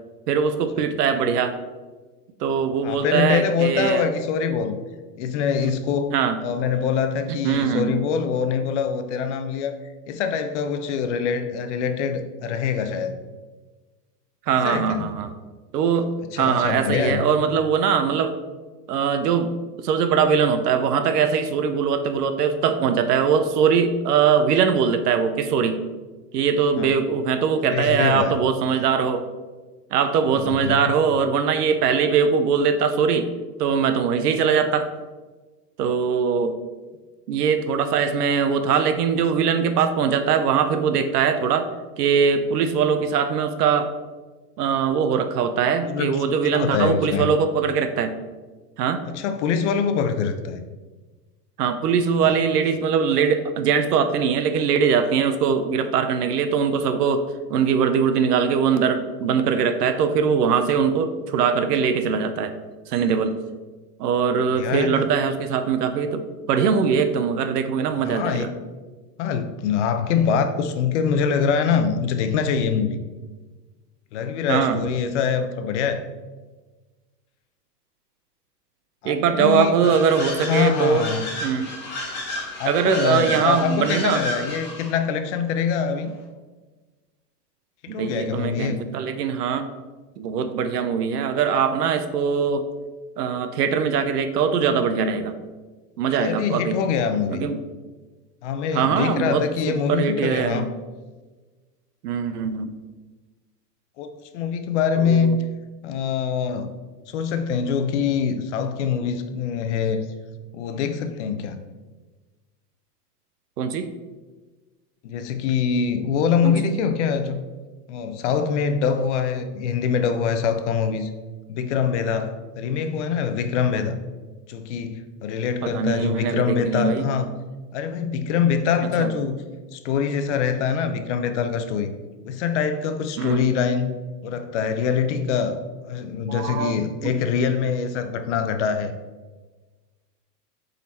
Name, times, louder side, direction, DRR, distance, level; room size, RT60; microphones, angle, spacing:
voice 1, 0.3-1.5 2.4-4.1 6.1-6.4 7.3-8.0 14.5-15.3 15.7-16.1 16.4-18.4 18.9-19.5 19.8-25.8 26.3-29.2 29.9-33.3 33.6-34.9 35.8-36.5 37.3-41.7 42.0-43.9 44.6-48.2 48.8-49.0 51.6-62.5 62.9-63.3 64.0-68.5 74.5-74.8 79.0-81.1 81.4-81.7 82.6-84.2 87.9-89.7 90.2-92.7 93.2-95.3 96.0-96.8 97.3-97.6 98.7-99.4 99.9-100.7 102.0-102.7 105.0-105.4 113.6-113.9 116.4-116.7 125.6-127.1 129.0-129.1 133.2-133.4 136.3-137.1, right 6 dB, 75° right, 10 dB, 0.9 m, -21 dB
voice 2, 2.8-4.8 5.2-6.1 6.4-9.8 10.1-13.1 14.5-15.0 16.3-17.2 26.8-26.9 27.6-28.4 30.3-30.9 45.8-46.2 46.5-47.3 49.0-50.6 64.6-65.1 68.0-68.5 69.2-73.0 74.1-76.0 79.0-79.9 80.4-81.2 82.6-86.1 87.8-88.8 96.2-97.5 98.4-100.7 104.0-104.1 104.3-105.4 105.8-106.7 107.1-110.1 110.5-111.6 115.0-117.4 117.9-121.1 121.5-124.0 124.5-127.3 127.7-129.4 129.7-131.9 132.2-133.9 134.2-135.6 135.8-138.9, left 6 dB, 45° left, 8 dB, 0.7 m, -24 dB
sound 1, 79.8-85.0, left 1 dB, 20° left, 1.5 m, -32 dB
7.3 x 4.1 x 4.2 m, 1.3 s
supercardioid pair, 145°, 48 cm